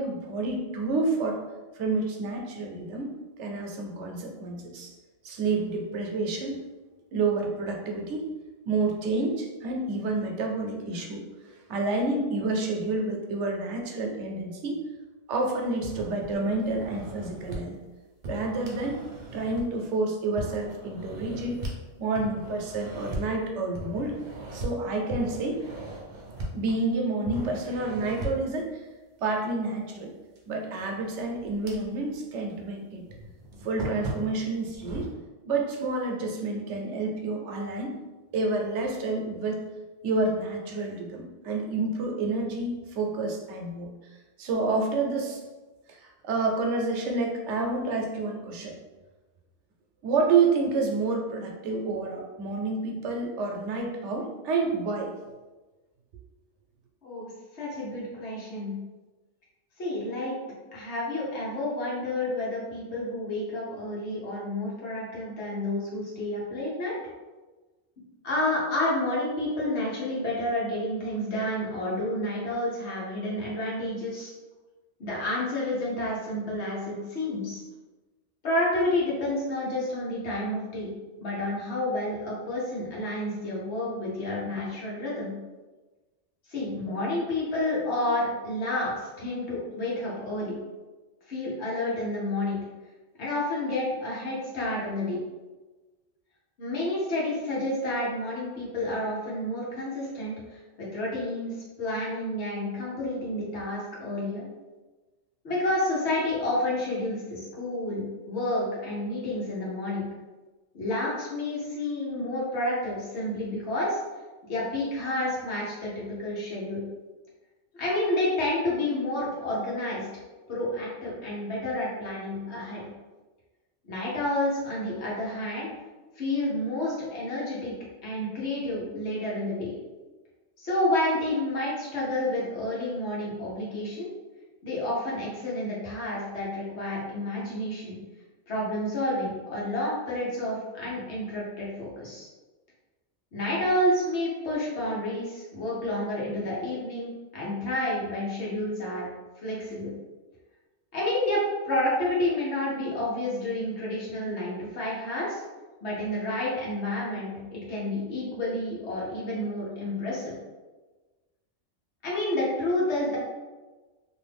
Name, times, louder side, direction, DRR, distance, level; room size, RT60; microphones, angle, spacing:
voice 1, 0.0-1.4 1.7-3.1 3.4-4.9 5.2-6.6 7.1-8.2 8.7-14.8 15.3-17.8 18.3-19.0 19.3-21.6 22.0-24.1 24.5-25.6 26.5-28.8 29.2-30.1 30.5-33.1 33.6-35.1 35.4-38.0 38.3-39.6 40.0-43.9 44.4-45.4 45.9-48.8 50.0-55.1, right 3 dB, 90° right, 1 dB, 0.9 m, -29 dB
sound 1, 15.8-17.6 18.2-19.8 20.4-21.8 22.1-23.2 23.7-24.7 25.1-26.9 27.2-28.5 30.3-30.4 31.0-32.2 32.5-32.6 33.1-35.1, right 1 dB, 50° right, 0.7 m, -38 dB
voice 2, 57.0-58.7 59.8-60.3 60.7-67.0 68.0-74.3 75.0-77.6 78.4-80.9 81.2-85.3 86.5-88.9 89.2-90.5 91.3-92.6 93.2-95.2 96.6-104.5 105.4-110.0 110.7-114.0 114.5-116.8 117.8-120.2 120.5-122.8 123.8-125.7 126.2-127.7 128.0-129.7 130.6-134.1 134.6-138.0 138.5-142.3 143.3-149.1 149.4-149.9 150.9-155.4 155.8-160.4 162.0-163.2, left 1 dB, 70° left, -5 dB, 1.2 m, -30 dB
2.6 x 2.6 x 3.3 m, 1.2 s
omnidirectional pair, 1.2 m